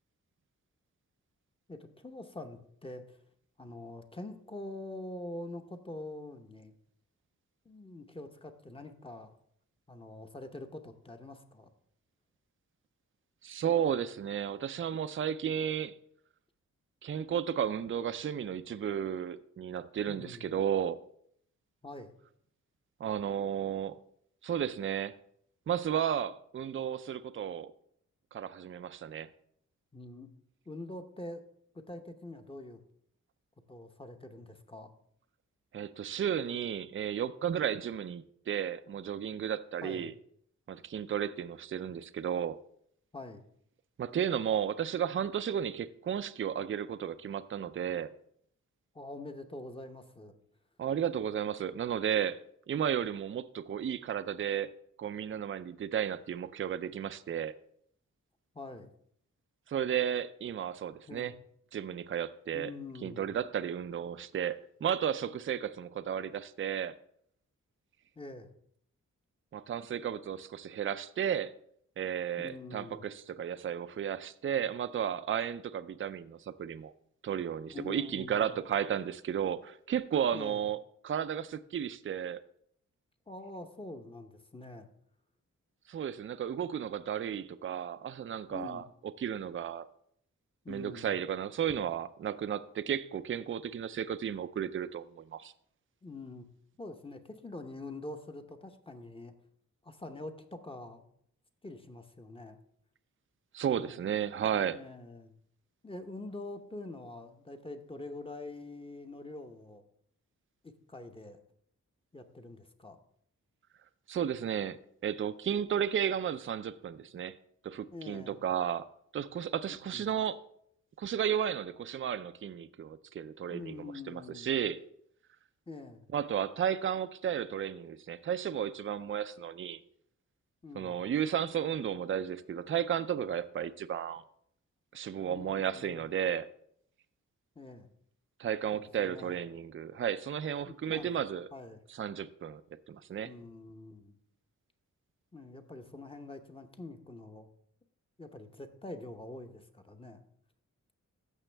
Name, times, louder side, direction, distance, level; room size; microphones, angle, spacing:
voice 1, 1.7-3.2 3.6-6.7 7.6-9.4 9.9-11.7 20.1-20.6 21.8-22.1 29.9-30.3 30.7-31.4 31.7-32.8 33.7-34.9 39.8-40.1 43.1-43.4 48.9-50.4 58.5-58.9 61.1-61.3 62.5-63.4 68.2-68.5 72.4-73.1 77.7-78.6 80.3-80.6 83.3-84.9 88.5-88.8 90.6-91.2 96.0-96.5 96.8-99.3 99.8-101.1 101.6-102.6 103.7-104.0 104.7-105.3 105.8-109.8 110.6-111.4 112.1-113.0 117.9-118.4 119.7-120.1 123.5-124.5 125.7-126.0 130.6-131.0 135.3-136.1 137.6-137.9 138.7-139.4 140.6-141.1 141.5-141.8 143.2-144.2 145.3-147.5 148.2-150.2, left 2 dB, 20° left, 0.9 m, -45 dB
voice 2, 13.4-15.9 17.0-21.0 23.0-24.0 24.4-25.1 25.7-27.7 28.3-29.3 35.7-40.1 40.7-42.6 44.0-48.1 50.8-52.4 52.7-54.7 55.0-57.5 59.7-61.3 61.7-62.7 63.0-67.0 69.5-71.5 72.0-76.9 77.2-80.8 81.0-82.4 85.9-88.8 89.2-89.9 90.7-95.5 103.5-104.8 114.1-117.4 117.6-118.9 119.1-120.4 121.0-124.8 126.1-129.8 130.7-134.2 134.9-136.5 138.4-141.5 141.9-142.6 142.9-143.3, right 9 dB, 40° right, 0.4 m, -33 dB
15.0 x 6.2 x 3.4 m
wide cardioid pair, 110°, 30 cm